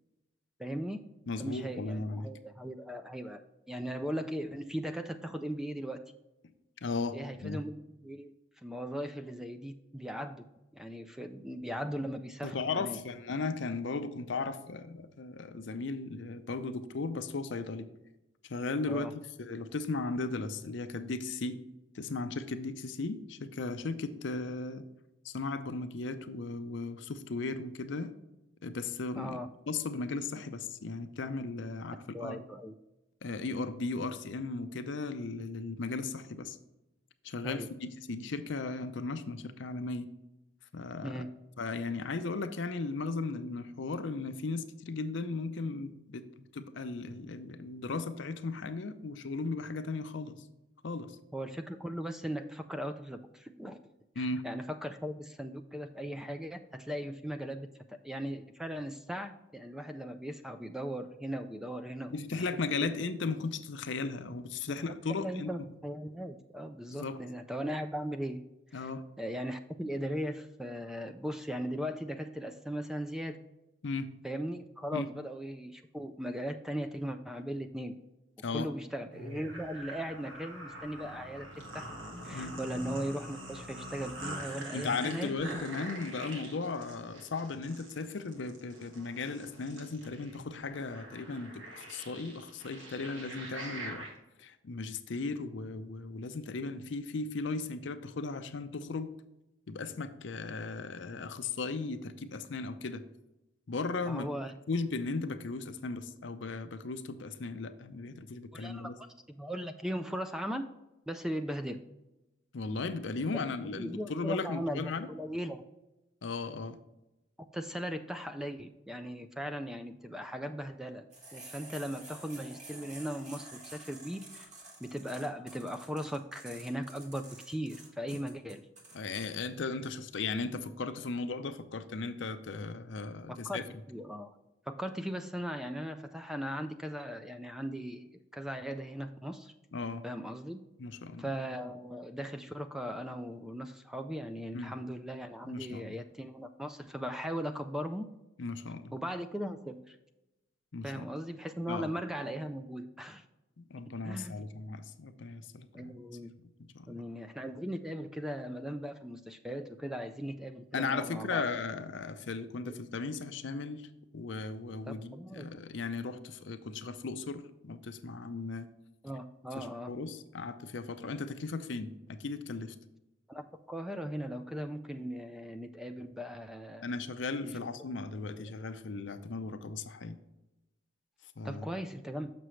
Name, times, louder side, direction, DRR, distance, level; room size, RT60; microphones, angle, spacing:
voice 1, 0.6-1.0 1.4-3.4 3.7-6.0 7.1-8.3 8.6-10.4 10.7-13.0 18.9-19.1 29.2-29.5 32.1-32.7 37.4-37.7 41.0-41.3 51.3-53.8 54.2-62.5 62.8-62.9 64.7-64.8 65.1-68.4 68.7-68.9 69.2-73.4 74.2-77.9 78.5-81.8 82.2-85.6 104.1-104.5 108.5-110.7 111.1-111.8 113.3-115.6 117.5-124.5 124.8-128.6 133.3-134.3 134.7-139.5 140.0-140.6 141.2-148.1 148.9-150.0 150.8-153.2 154.0-154.5 155.7-156.3 156.9-161.5 162.7-162.8 164.9-165.5 169.0-169.9 173.3-176.9 177.4-177.6 181.4-182.3, equal, 5° right, 8 dB, 0.3 m, -38 dB
voice 2, 1.3-2.3 6.8-7.6 12.4-17.9 18.5-19.1 19.4-21.6 21.9-24.8 25.2-28.1 28.6-29.4 29.7-32.4 33.2-36.6 37.2-40.1 40.7-41.2 41.6-46.3 46.5-50.4 50.8-51.1 54.2-54.5 62.1-65.5 66.9-67.2 68.7-69.0 73.8-74.2 74.9-75.1 78.4-78.7 82.3-82.6 84.7-94.1 94.4-99.1 99.7-103.0 103.7-104.3 104.7-108.9 112.5-115.1 116.2-116.8 128.9-133.7 139.7-140.0 140.8-141.3 144.5-144.7 145.5-146.0 148.4-148.9 150.7-151.1 151.7-151.9 153.6-156.0 156.7-157.0 160.7-163.9 164.1-168.7 169.6-172.7 176.8-180.2 181.4-181.7, left 3 dB, 65° left, 10 dB, 0.5 m, -36 dB
sound 1, 79.1-94.1, right 1 dB, 75° right, 1.7 m, -44 dB
sound 2, 121.1-129.3, right 2 dB, 40° right, 1.8 m, -50 dB
6.7 x 6.2 x 3.1 m, 0.97 s
head